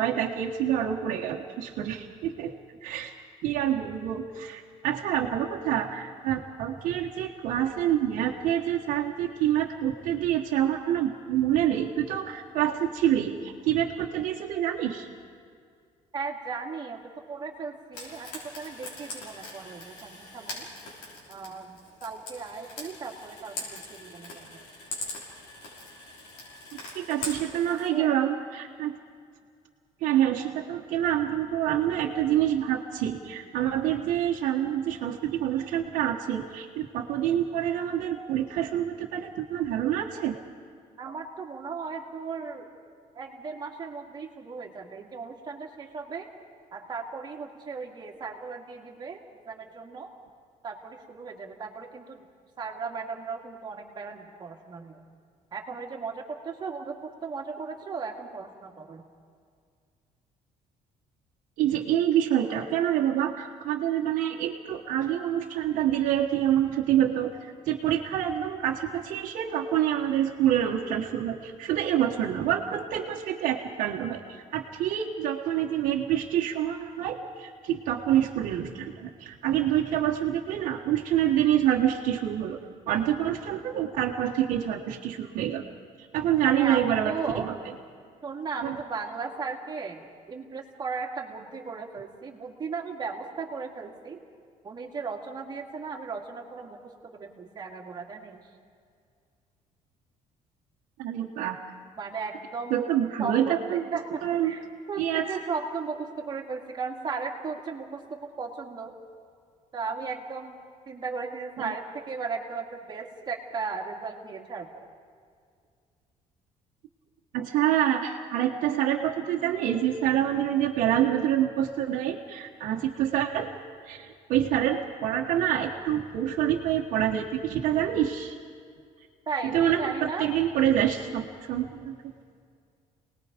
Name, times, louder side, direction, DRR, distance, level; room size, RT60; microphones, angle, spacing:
voice 1, 0.0-2.5 2.8-3.1 3.4-15.1 26.9-29.0 30.0-40.4 61.6-82.6 82.9-85.6 86.1-87.5 88.6-88.8 101.0-101.6 102.7-103.9 104.2-104.5 105.0-105.3 111.6-111.7 117.3-123.5 123.9-128.3 129.5-132.0, right 11 dB, 80° right, -2 dB, 1.4 m, -27 dB
voice 2, 16.1-17.0 17.3-18.3 18.5-20.7 21.3-24.7 27.7-28.2 41.0-42.7 43.1-46.3 46.7-50.1 50.6-52.3 52.6-55.0 55.5-59.0 86.4-87.5 88.2-94.2 94.6-96.8 97.1-98.4 102.0-102.8 103.2-103.5 103.9-108.0 108.4-109.0 109.7-110.6 110.9-114.9 129.3-130.3, right 5 dB, 30° right, 1 dB, 2.2 m, -36 dB
Frying (food), 17.9-27.9, left 2 dB, 90° left, 5.8 m, -41 dB
27.5 x 19.5 x 5.2 m, 2.1 s
cardioid pair, 140°, 13 cm